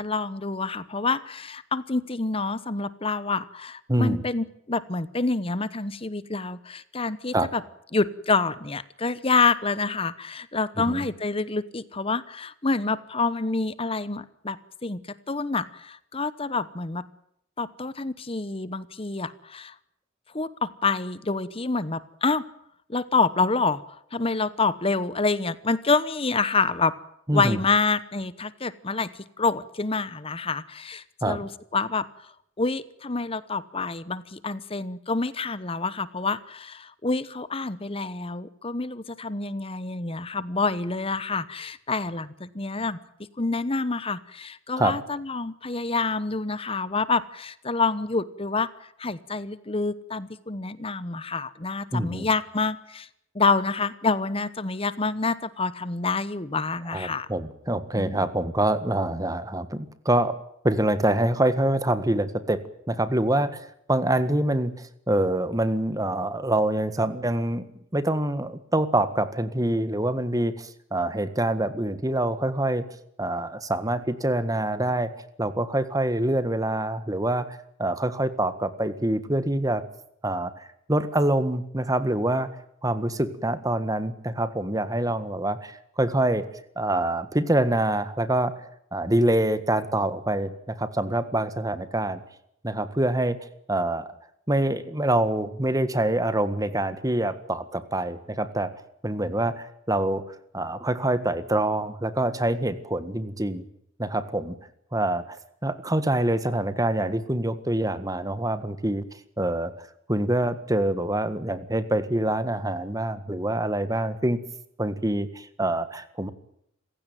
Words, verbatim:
ลองดูอะค่ะ เพราะว่าเอาจริง ๆ เนาะ สำหรับเราอะ มันเป็อืม นแบบเหมือนเป็นอย่างเงี้ยมาทั้งชีวิตแล้ว การที่จครับ ะแบบหยุดก่อนเนี่ยก็ยากแล้วนะคะ เราอตื้อฮองึ หายใจลึก ๆ อีก เพราะว่าเหมือนแบบพอมันมีอะไรมา แบบสิ่งกระตุ้นน่ะ ก็จะแบบเหมือนแบบตอบโต้ทันที บางทีอะพูดออกไปโดยที่เหมือนแบบ "อ้าว! เราตอบแล้วเหรอ? ทำไมเราตอบเร็ว?" อะไรอย่างเงี้ย มันก็มีอะค่ะ แบบไวอือฮึ มากใน ถ้าเกิดเมื่อไรที่โกรธขึ้นมาอะนะคะ จคะรับ รู้สึกว่าแบบ "อุ๊ย! ทำไมเราตอบไว?" บางที unsend ก็ไม่ทันแล้วอะค่ะ เพราะว่า อุ๊ย! เขาอ่านไปแล้ว ก็ไม่รู้จะทำยังไง อย่างเงี้ยค่ะ บ่อยเลยอะค่ะ แต่หลังจากเนี้ย หลังจากที่คุณแนะนำอะค่ะ ก็วครั่าบ จะลองพยายามดูนะคะว่าแบบจะลองหยุด หรือว่าหายใจลึก ๆ ตามที่คุณแนะนำอะค่ะ น่าจอืะไอม่ฮึ ยากมาก เดานะคะ เดาว่าน่าจะไม่ยากมาก น่าจะพอทำได้อยู่บ้างครอะัคบ่ะ ผม โอเคครับ ผมก็ อ่า อยาก อ่า ก็เป็นกำลังใจให้ ค่อย ค่อย ๆ ทำทีละสเต็ปนะครับ หรือว่าบางอันที่มัน เอ่อ มัน อ่า เรายังซับ ยังไม่ต้องโต้ตอบกลับทันที หรือว่ามันมี อ่า เหตุการณ์แบบอื่นที่เราค่อย ๆ อ่า สามารถพิจารณาได้ เราก็ค่อย ๆ เลื่อนเวลา หรือว่า อ่า ค่อย ๆ ตอบกลับไปอีกที เพื่อที่จะ อ่า ลดอารมณ์นะครับ หรือว่าความรู้สึก ณ ตอนนั้นนะครับผม อยากให้ลองแบบว่าค่อย ๆ อ่า พิจารณา แล้วก็ อ่า ดีเลย์การตอบออกไปนะครับ สำหรับบางสถานการณ์นะครับ เพื่อให้ อ่า ไม่ ไม่ เราไม่ได้ใช้อารมณ์ในการที่จะตอบกลับไปนะครับ แต่มันเหมือนว่าเรา อ่า ค่อย ๆ ไตร่ตรอง แล้วก็ใช้เหตุผลจริง ๆ นะครับผม ว่า ก็เข้าใจเลยสถานการณ์อย่างที่คุณยกตัวอย่างมาเนาะว่า บางที เอ่อ คุณก็เจอแบบว่า อย่างเช่น ไปที่ร้านอาหารบ้าง หรือว่าอะไรบ้าง ซึ่งบางที เอ่อ ผม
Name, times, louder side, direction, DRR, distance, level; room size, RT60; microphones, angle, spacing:
voice 1, 0.0-7.6 7.9-15.0 15.3-17.0 17.6-19.7 20.3-22.4 22.9-26.9 27.3-32.1 32.6-43.0 43.4-48.7 49.0-53.1 53.3-57.3 57.9-58.2, left 4 dB, 30° left, 16 dB, 1.0 m, -27 dB
voice 2, 3.9-4.2 7.3-7.5 10.8-11.0 27.3-27.6 31.2-31.4 44.8-45.0 51.9-52.3 56.9-60.4 60.6-62.6 62.9-67.6 67.9-72.8 73.2-75.1 75.4-79.8 80.2-82.5 82.8-86.5 86.7-88.5 88.9-92.2 92.6-93.4 93.7-94.1 94.5-98.7 99.0-100.2 100.5-103.7 104.0-104.6 104.9-105.4 105.6-109.0 109.4-109.7 110.1-114.4 114.8-116.3, right 1 dB, 15° right, 12 dB, 1.7 m, -25 dB
27.0 x 16.0 x 9.2 m, 0.74 s
head